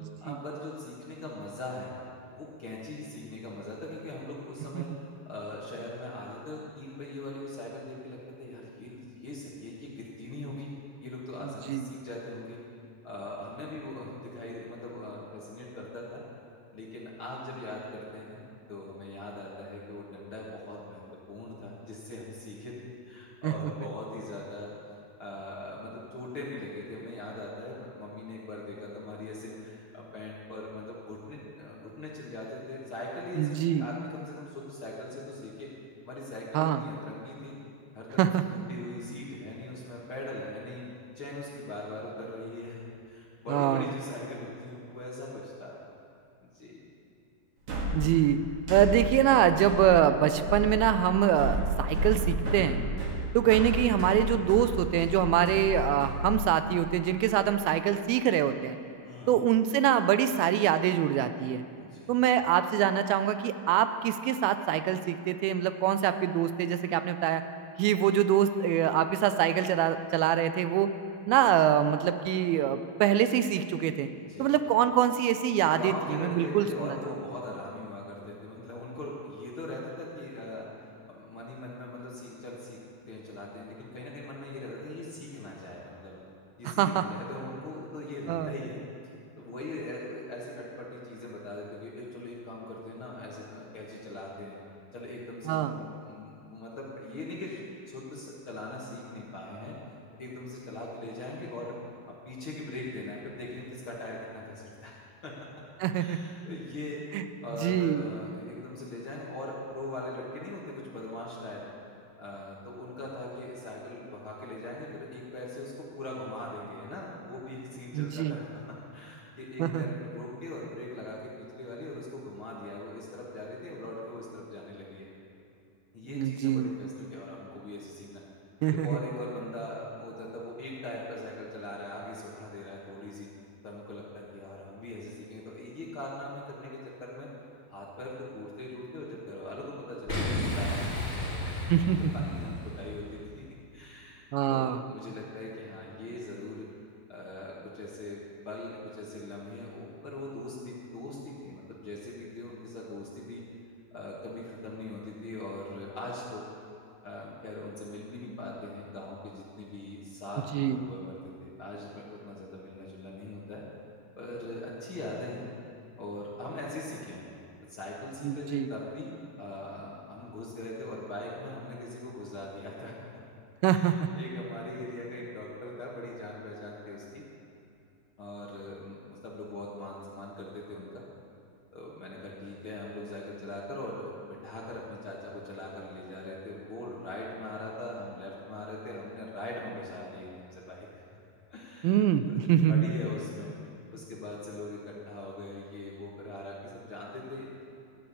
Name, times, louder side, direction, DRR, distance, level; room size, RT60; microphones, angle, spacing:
voice 1, 0.2-1.9 2.3-4.9 5.3-10.7 11.0-12.6 13.0-16.2 16.7-21.0 21.3-24.7 25.2-35.7 36.0-37.5 37.9-40.8 41.2-45.8 46.5-46.8 59.0-59.4 61.8-62.2 74.2-74.6 75.7-82.8 83.1-86.2 86.6-88.8 89.4-94.6 94.9-97.6 97.9-99.7 100.2-101.7 102.1-105.0 105.2-105.3 106.0-107.0 107.4-111.7 112.2-125.1 125.9-128.2 128.6-133.3 133.6-137.3 137.7-141.5 141.8-146.6 147.1-148.2 148.5-153.4 153.9-156.4 157.0-163.6 164.2-165.4 166.0-167.2 167.7-169.1 169.4-172.9 173.7-177.2 178.2-181.0 181.7-190.9 191.5-192.0 192.2-193.5 193.9-197.6, left 2 dB, 50° left, -5 dB, 1.8 m, -41 dB
voice 2, 11.4-11.9 23.4-23.6 33.4-33.9 36.5-36.8 38.2-38.4 43.5-43.9 47.9-48.4 48.7-52.8 53.3-58.8 59.3-61.6 62.1-67.4 67.8-70.9 71.3-74.1 74.4-77.0 86.7-87.1 88.3-88.5 95.5-95.7 105.8-106.2 107.1-107.2 107.6-108.0 117.9-118.4 119.6-119.8 126.1-126.7 128.6-129.0 141.7-142.1 144.3-144.8 160.5-160.8 168.2-168.7 173.6-174.1 191.8-192.8, right 11 dB, 90° right, 11 dB, 2.4 m, -25 dB
sound 1, 47.7-56.8, equal, 50° right, 2.1 m, -32 dB
Boom, 140.1-143.0, left 1 dB, 15° left, 3.2 m, -33 dB
14.0 x 6.3 x 8.4 m, 2.5 s
omnidirectional pair, 4.2 m